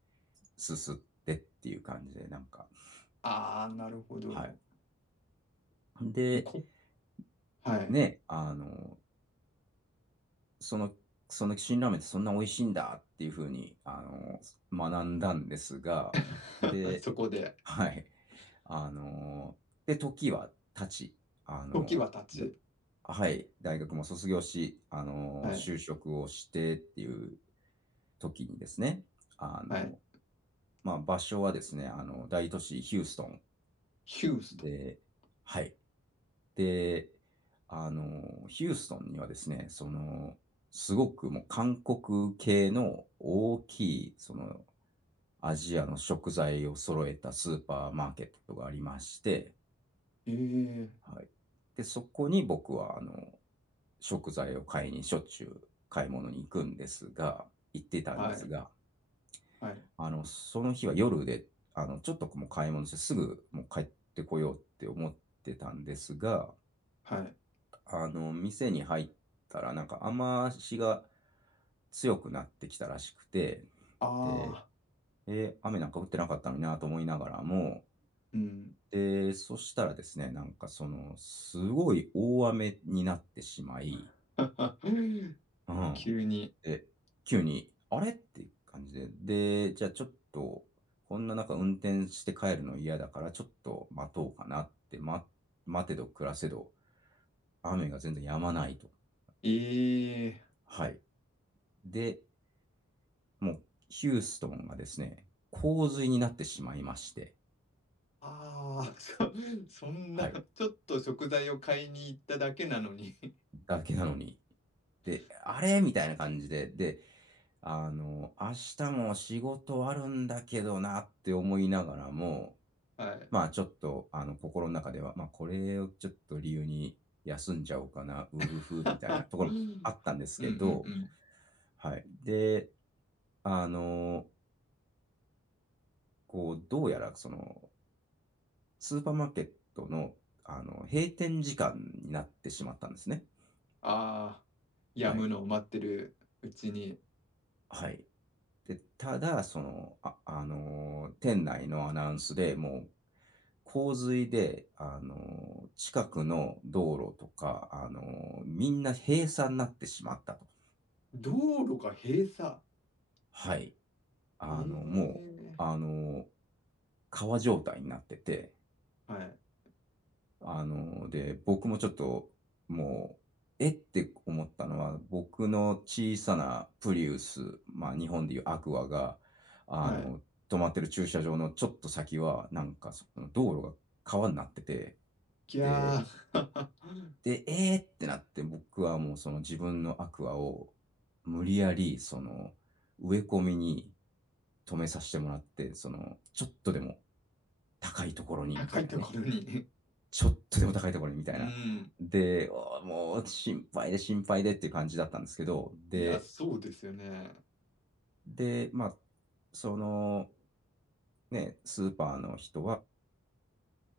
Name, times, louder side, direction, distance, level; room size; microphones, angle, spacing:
voice 1, 0.6-1.0 1.3-3.0 4.3-4.5 6.0-6.5 7.9-8.9 10.6-10.9 11.3-16.1 16.6-17.0 17.7-19.5 19.9-20.5 20.8-21.1 21.5-21.9 23.0-27.4 28.2-29.0 29.4-29.7 30.8-33.4 34.6-35.0 35.5-35.7 36.6-37.1 37.7-40.3 40.7-44.6 45.4-49.5 51.1-51.2 51.8-53.3 54.0-55.5 55.9-57.5 57.7-58.6 60.0-61.4 61.7-63.9 64.2-65.1 65.4-66.5 67.9-69.1 69.5-71.1 71.9-73.7 74.2-74.5 75.3-77.8 78.9-84.1 85.7-86.1 86.6-86.8 87.3-88.5 88.7-90.6 91.1-95.2 95.7-96.7 97.6-98.8 100.7-101.0 101.8-102.2 103.4-103.6 103.9-105.2 105.5-107.3 110.2-110.3 113.7-114.3 115.1-122.5 123.3-126.9 127.3-129.5 129.8-130.8 131.8-132.7 133.4-134.3 136.3-137.5 138.8-140.1 140.4-143.2 145.1-145.2 147.7-148.0 148.7-152.9 153.7-160.4 163.3-163.7 164.4-165.2 165.6-166.3 167.1-168.5 170.4-172.3 172.7-173.1 173.6-180.2 180.5-183.7 184.1-184.9 185.6-185.9 187.2-190.7 191.2-192.5 193.0-193.9 194.7-197.0 197.8-198.7 198.9-199.0 200.1-206.2 208.3-208.9 209.5-210.3 211.3-212.8, right 1 dB, 20° right, 0.3 m, -35 dB
voice 2, 3.2-4.5 7.6-7.9 16.1-17.5 21.7-22.5 25.4-25.6 29.7-29.9 34.1-34.5 50.3-50.9 58.2-58.5 59.6-59.8 67.0-67.3 74.0-74.6 78.3-78.7 83.9-84.0 84.4-85.3 85.9-86.5 99.4-100.4 108.2-110.3 110.6-113.1 123.0-123.2 128.4-129.9 130.4-131.0 143.8-144.4 145.0-146.1 146.6-146.9 161.1-162.6 164.5-165.5 169.1-169.3 179.8-180.1 185.5-187.1 198.5-199.6 201.3-201.9 205.9-207.3, left 1 dB, 30° left, 0.9 m, -35 dB
2.2 x 2.2 x 2.8 m
head